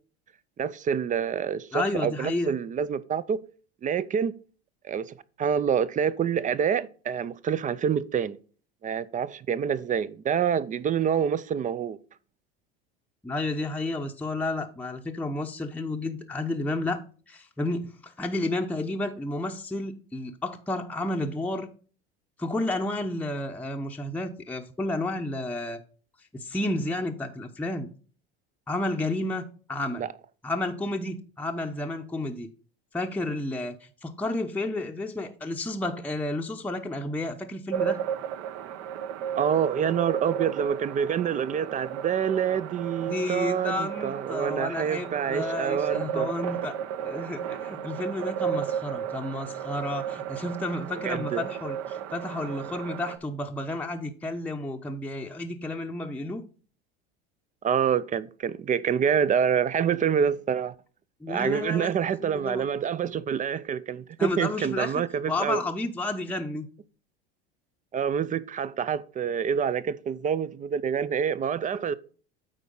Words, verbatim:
نفس ال- الشخص ايوه او دي بنفس حقيقة. اللازمه بتاعته، لكن آه، سبحان الله تلاقي كل اداء آه، مختلف عن الفيلم التاني، ما تعرفش بيعملها ازاي. ده يدل ان هو ممثل موهوب. ايوه دي حقيقة، بس هو لا لا على فكرة ممثل حلو جدا عادل امام، لا يا ابني، عادل امام تقريبا الممثل الاكتر عمل ادوار في كل انواع المشاهدات، في كل انواع ال- السينز يعني بتاعت الافلام. عمل جريمة، عمل لا عمل كوميدي، عمل زمان كوميدي. فاكر ال... فكرني بفيلم في اسمه لصوص بك... لصوص ولكن اغبياء، فاكر الفيلم ده؟ اه يا نهار ابيض لما كان بيغني الاغنيه بتاعت بلدي دي طنطا طنطا وانا وانا احب احب اعيش اعيش اوانطه. اهونتا. الفيلم ده كان مسخره، كان مسخره. شفت فاكر لما بجد. فتحوا فتحوا الخرم تحت والبغبغان قعد يتكلم وكان بيعيد الكلام اللي هم بيقولوه. اه كان كان كان جامد أوي. انا بحب الفيلم ده الصراحه. لا لا لا عجبتني لا اخر حته الفيلم ده لما لما مسخره. اتقفشوا في الاخر، كان انا متقفش في كان دمها الاخر خفيف وعمل قوي. عبيط وقعد يغني. اه مسك حتى حط ايده على كتف الضابط، فضل يغني ايه ما هو اتقفش.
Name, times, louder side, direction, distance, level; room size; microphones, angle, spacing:
voice 1, 0.6-3.4 3.8-4.3 4.8-8.4 8.8-12.0 30.0-30.1 39.4-46.3 51.0-51.5 57.6-60.7 61.3-65.6 67.9-71.9, right 8 dB, 25° right, 0.4 m, -27 dB
voice 2, 1.7-2.5 13.2-17.0 17.3-21.7 22.4-25.8 26.3-27.9 28.7-30.1 30.4-32.5 32.9-33.7 34.0-38.0 43.1-46.8 47.0-56.4 61.2-61.9 62.2-62.6 64.2-66.7, left 2 dB, 5° left, 0.7 m, -31 dB
sound 1, 37.7-53.2, right 9 dB, 60° right, 0.9 m, -34 dB
8.6 x 4.2 x 5.3 m
supercardioid pair, 95°, 30 cm